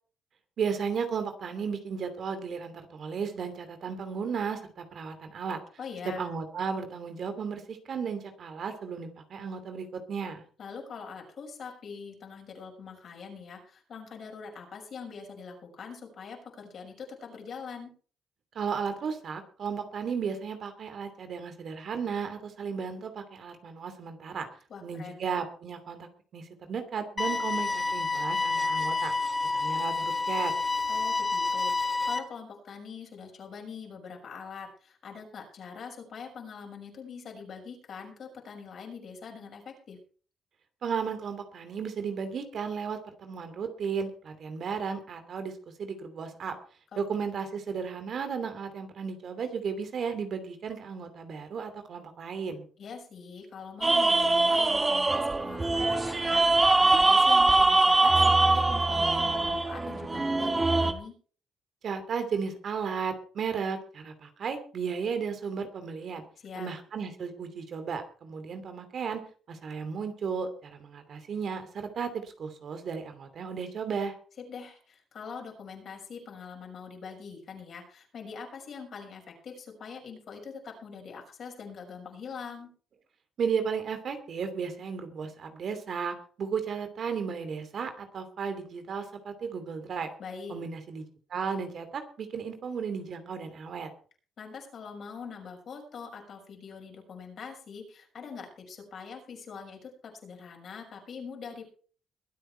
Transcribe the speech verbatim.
Biasanya kelompok tani bikin jadwal giliran tertulis dan catatan pengguna serta perawatan alat. Oh Setiap ya, anggota bertanggung jawab membersihkan dan cek alat sebelum dipakai anggota berikutnya. lalu kalau alat rusak di tengah jadwal pemakaian nih ya, langkah darurat apa sih yang biasa dilakukan supaya pekerjaan itu tetap berjalan? Kalau alat rusak, kelompok tani biasanya pakai alat cadangan sederhana atau saling bantu pakai alat manual sementara. Wah, Penting keren. juga punya kontak teknisi terdekat dan komunikasi yang jelas antar anggota, misalnya lewat grup chat. Oh begitu. Kalau kelompok tani sudah coba nih beberapa alat, ada nggak cara supaya pengalamannya itu bisa dibagikan ke petani lain di desa dengan efektif? Pengalaman kelompok tani bisa dibagikan lewat pertemuan rutin, pelatihan bareng, atau diskusi di grup WhatsApp. Oke. Dokumentasi sederhana tentang alat yang pernah dicoba juga bisa ya dibagikan ke anggota baru atau kelompok lain. Iya sih, kalau mau membagikan dokumentasi pengalaman di desa, gimana sih yang paling cepat supaya infonya itu relevan dan juga mudah dipahami? Catat jenis alat, merek, cara pakai, biaya dan sumber pembelian. Siap. Tambahkan hasil uji coba, kemudian pemakaian, masalah yang muncul, cara mengatasinya, serta tips khusus dari anggota yang udah coba. Sip deh. Kalau dokumentasi pengalaman mau dibagikan nih ya, media apa sih yang paling efektif supaya info itu tetap mudah diakses dan gak gampang hilang? Media paling efektif biasanya grup WhatsApp desa, buku catatan di balai desa, atau file digital seperti Google Drive. Baik. Kombinasi digital dan cetak bikin info mudah dijangkau dan awet. Lantas kalau mau nambah foto atau video di dokumentasi, ada nggak tips supaya visualnya itu tetap sederhana tapi mudah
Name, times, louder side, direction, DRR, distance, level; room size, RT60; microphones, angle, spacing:
voice 1, 0.6-5.6 6.2-10.4 18.5-24.5 24.8-26.1 26.3-29.1 29.4-30.5 40.8-45.5 45.8-46.6 47.0-52.7 61.8-66.2 66.5-69.2 69.5-74.1 83.4-90.1 90.5-93.9, right 6 dB, 60° right, 8 dB, 2.7 m, -34 dB
voice 2, 5.8-6.3 10.6-17.9 24.7-25.3 30.9-40.0 46.9-47.0 52.8-61.1 66.4-66.7 74.4-82.7 90.2-90.6 94.4-101.7, left 5 dB, 60° left, 2 dB, 6.3 m, -43 dB
sound 1, 27.2-32.2, left 3 dB, 25° left, 1.8 m, -29 dB
sound 2, 53.8-60.9, right 2 dB, 20° right, 1.6 m, -23 dB
22.0 x 8.4 x 4.5 m, 0.42 s
cardioid pair, 90°, 0 cm